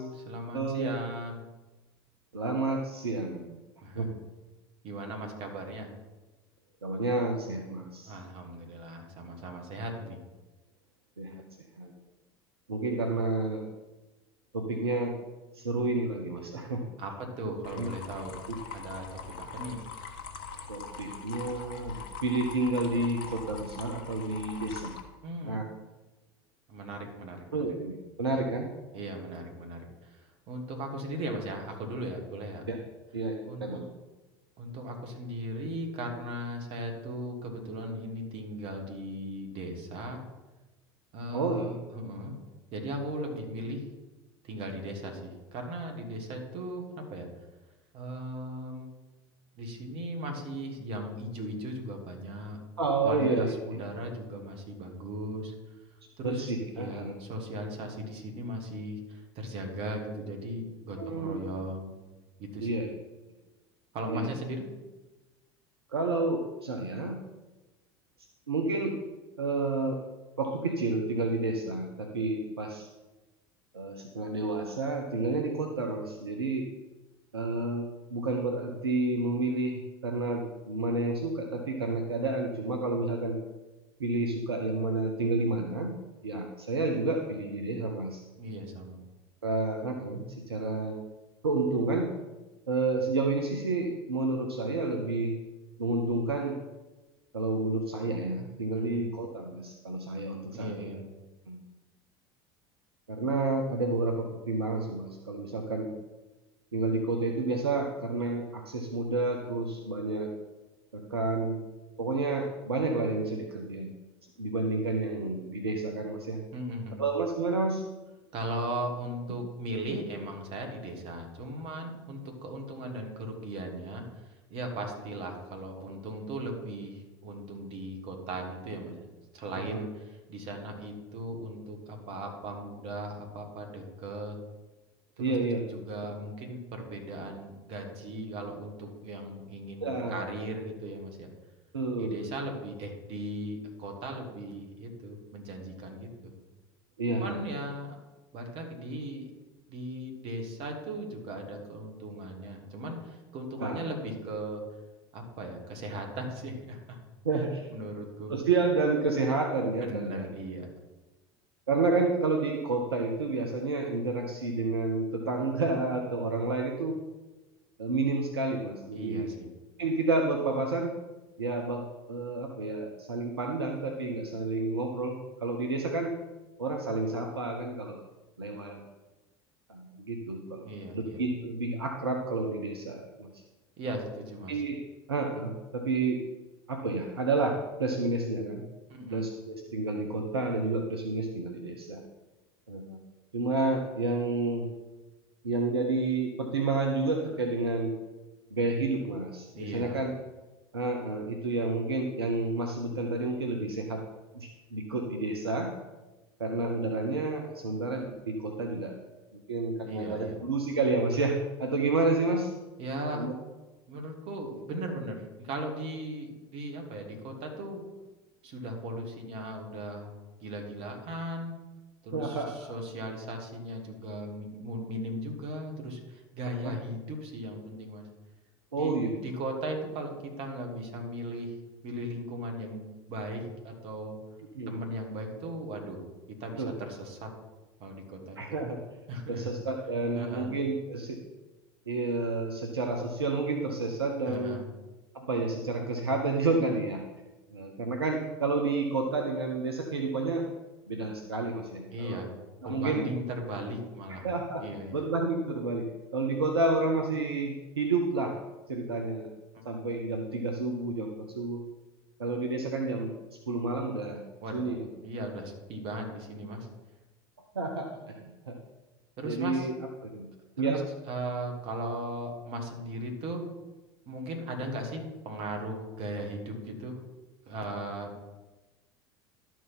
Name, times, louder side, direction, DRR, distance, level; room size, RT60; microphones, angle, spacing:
voice 1, 0.0-1.4 3.8-4.1 4.8-5.9 8.1-10.2 17.0-17.1 17.4-18.3 18.7-19.8 25.2-25.6 26.7-27.7 28.9-32.6 33.5-33.8 34.6-40.2 41.1-42.4 42.7-43.9 44.4-47.3 47.9-48.9 49.5-52.6 53.0-55.5 56.2-61.9 62.4-62.7 63.9-64.7 88.4-89.0 98.8-99.0 100.5-101.0 116.5-117.1 118.3-129.1 129.3-134.4 135.2-135.4 135.7-141.3 142.0-146.3 147.1-148.0 148.3-149.3 149.7-154.6 155.1-157.0 157.3-157.4 157.7-158.3 159.8-160.7 168.9-169.5 180.6-181.2 183.8-184.5 188.9-189.3 199.5-200.0 209.8-210.4 212.8-213.3 213.9-217.8 218.4-220.1 220.4-221.5 222.0-228.0 228.7-231.6 231.8-234.2 234.7-236.0 236.4-237.3 237.8-238.4 239.1-239.5 240.1-240.5 244.3-244.7 251.9-252.3 252.6-254.3 254.6-255.1 264.4-264.7 265.0-266.7 269.2-269.7 270.6-270.7 271.1-273.5 274.1-277.0 277.5-278.3, right 1 dB, 50° right, 4 dB, 2.1 m, -37 dB
voice 2, 0.5-0.9 2.3-3.6 3.9-4.2 6.8-8.1 11.2-11.4 11.8-11.9 12.7-13.6 14.5-15.2 15.5-16.9 17.8-17.9 18.5-18.6 20.7-25.0 25.4-25.6 27.5-28.7 32.7-32.8 33.1-33.8 41.3-41.8 52.8-53.8 56.2-57.1 61.0-61.4 62.6-62.9 64.1-64.3 65.9-67.2 68.5-69.0 69.4-70.0 70.4-72.9 73.7-76.7 77.3-83.4 84.0-88.2 89.4-91.0 91.4-92.2 92.7-95.4 95.8-96.6 97.3-100.9 101.5-101.6 103.1-105.9 106.7-110.3 110.9-111.6 112.0-114.0 114.4-116.4 117.0-117.9 135.2-135.6 139.8-140.2 141.7-142.3 147.0-147.5 153.6-153.8 157.2-157.7 158.3-160.3 161.7-167.0 167.8-169.3 169.8-171.0 171.4-176.2 176.6-178.0 178.4-178.8 179.7-180.7 180.9-183.4 184.5-184.8 185.1-186.2 186.7-188.6 189.1-192.0 192.7-193.0 193.3-194.7 195.4-198.0 198.5-200.1 200.7-204.0 204.3-205.7 206.4-209.0 209.3-212.5 213.1-213.3 222.1-222.7 226.6-226.8 228.7-229.2 234.6-234.8 236.6-236.7 238.4-238.8 239.3-241.2 241.9-244.6 245.1-247.0 247.5-250.5 250.9-252.3 252.6-253.0 254.1-254.6 254.9-258.4 258.7-259.3 259.6-261.6 262.2-263.1 263.5-264.2 264.5-264.9 267.5-268.6 269.2-269.7 270.0-270.3 270.6-270.8, right 3 dB, 80° right, 3 dB, 0.8 m, -30 dB
sound 1, 17.6-25.0, left 5 dB, 60° left, 1.4 m, -42 dB
12.0 x 4.6 x 5.9 m, 1.1 s
figure-of-eight pair, 70°, 13 cm